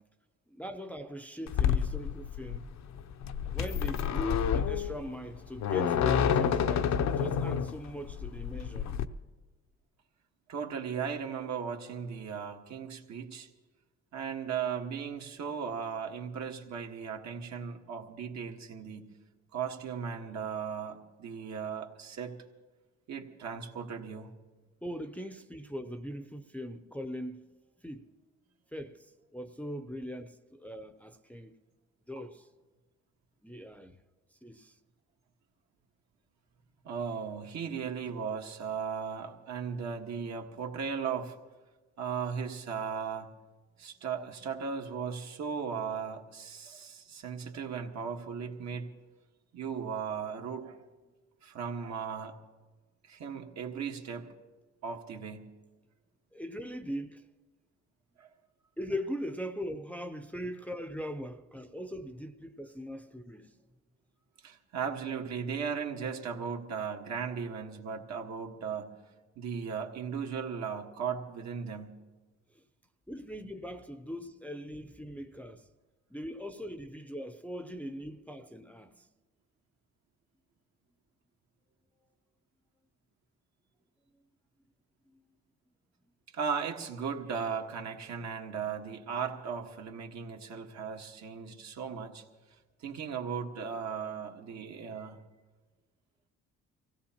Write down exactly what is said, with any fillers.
That's what I appreciate in historical film when they go an extra mile to get to the point. Like it just adds so much to the immersion. Totally. I remember watching the uh, King's speech and uh, being so uh, impressed by the attention of details in the costume and uh, the uh, set it transported you. Oh, the King's Speech was a beautiful film. Colin Firth, Firth was so brilliant uh, as King George G I. Sis. Oh, he really was. Uh, and uh, the uh, portrayal of uh, his uh, stu- stutters was so uh, s- sensitive and powerful. It made you uh, root from uh, him every step of the way. It really did. It's a good example of how historical drama can also be deeply personal stories. Absolutely. They aren't just about uh, grand events, but about uh, the uh, individual uh, caught within them. Which brings me back to those early filmmakers. They were also individuals forging a new path in art. Uh, it's good uh, connection, and uh, the art of filmmaking itself has changed so much. Thinking about uh, the uh,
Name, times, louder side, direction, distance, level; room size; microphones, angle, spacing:
voice 1, 0.5-2.7 3.4-8.9 24.8-27.4 27.8-28.1 28.7-31.5 32.1-32.5 33.4-34.0 34.4-34.7 56.3-57.2 58.8-63.5 73.1-75.7 76.1-79.1 85.1-85.2, equal, 5° left, 0.6 m, -40 dB
sound 1, 1.5-9.0, left 7 dB, 65° left, 0.7 m, -29 dB
voice 2, 10.5-13.5 14.1-19.1 19.5-22.4 23.1-24.3 36.8-41.3 42.0-43.3 43.8-48.9 49.5-50.8 51.4-52.4 53.0-54.2 54.8-55.5 58.2-58.3 64.4-69.0 69.3-72.0 86.3-92.2 92.8-95.2, right 6 dB, 65° right, 1.6 m, -37 dB
24.5 x 16.5 x 2.9 m
cardioid pair, 90°, 30 cm